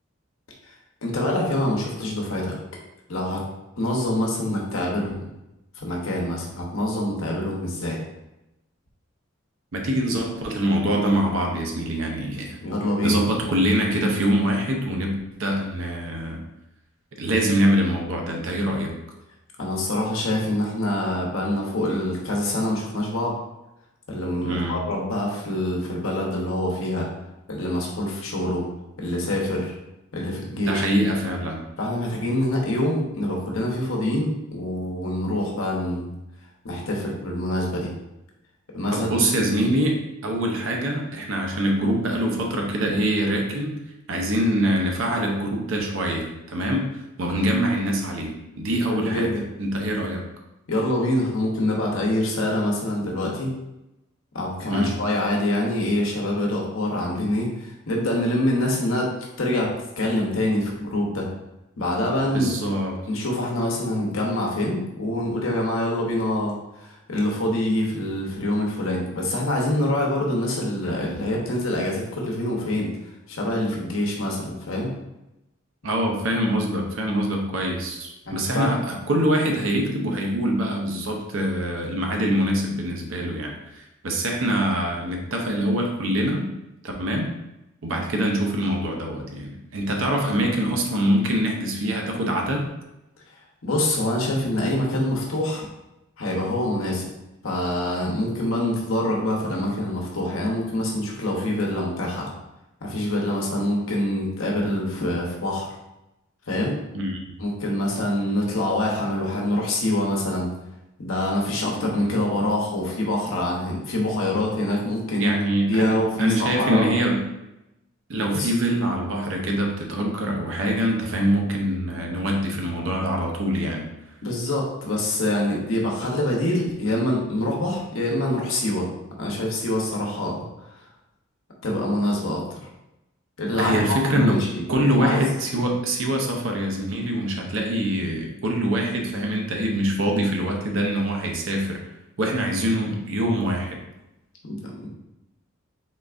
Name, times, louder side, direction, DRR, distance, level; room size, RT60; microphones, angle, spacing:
voice 1, 1.0-2.5 3.1-3.4 3.8-5.3 5.8-8.0 12.6-13.2 19.6-23.4 24.1-27.1 27.5-28.6 29.0-29.7 30.1-30.8 31.8-36.1 36.6-37.9 38.7-39.3 48.9-49.4 50.7-53.5 54.3-59.1 59.4-59.7 60.0-61.3 61.8-62.5 63.1-72.9 73.3-74.9 78.3-78.7 93.6-95.7 96.2-97.1 97.4-102.3 102.8-105.7 106.5-106.8 107.4-110.5 111.0-115.3 115.7-116.9 118.3-118.5 124.2-128.9 129.2-130.5 131.6-132.6 133.4-134.7 134.9-135.2 144.5-144.9, left 1 dB, 80° left, -1 dB, 0.9 m, -25 dB
voice 2, 9.7-12.6 13.0-16.4 17.1-18.9 24.4-24.8 30.6-31.6 38.9-43.8 44.1-49.3 49.6-50.2 54.7-55.0 62.3-63.0 75.8-86.5 86.8-87.3 87.8-92.7 106.9-107.4 111.8-112.0 115.1-117.2 118.1-123.8 133.6-134.4 134.7-141.8 142.2-143.8, right 1 dB, 70° right, 1 dB, 0.7 m, -24 dB
3.9 x 3.3 x 2.5 m, 0.93 s
head